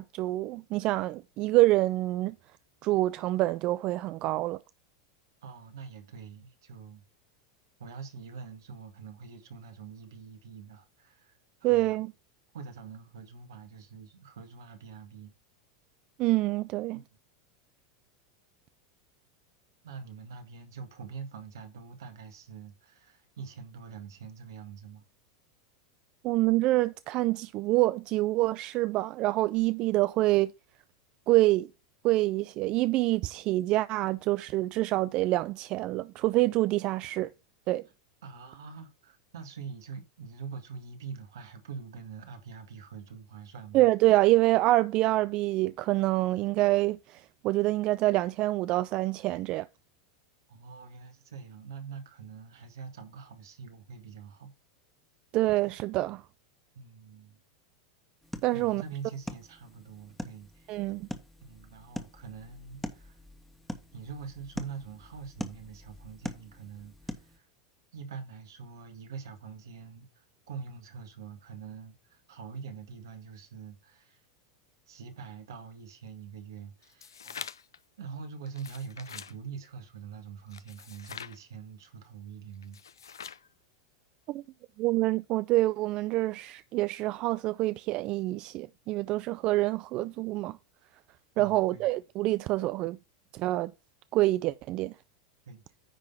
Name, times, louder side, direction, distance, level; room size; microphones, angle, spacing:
voice 1, 0.0-2.3 2.8-4.6 11.6-12.1 16.2-17.0 26.2-30.5 31.3-31.7 32.0-37.3 37.7-37.8 43.7-49.7 55.3-56.2 58.4-58.8 60.7-61.1 84.3-84.4 84.8-90.6 91.4-93.0 93.3-93.7 94.1-94.9, right 18 dB, 45° right, 0.4 m, -26 dB
voice 2, 5.4-7.0 7.8-11.9 12.5-15.3 16.9-17.0 19.8-25.0 38.2-43.8 50.5-54.5 56.8-57.4 58.5-60.9 61.4-63.2 63.9-67.5 67.9-74.2 74.9-77.4 78.0-82.8 91.4-91.9 95.5-95.6, right 6 dB, 75° right, 1.8 m, -44 dB
sound 1, 58.2-67.4, left 1 dB, 5° left, 1.6 m, -43 dB
sound 2, 76.8-77.8 78.5-79.3 80.5-81.4 82.6-83.5, left 7 dB, 85° left, 0.5 m, -44 dB
10.0 x 3.8 x 5.6 m
hypercardioid pair, 95°, 2 cm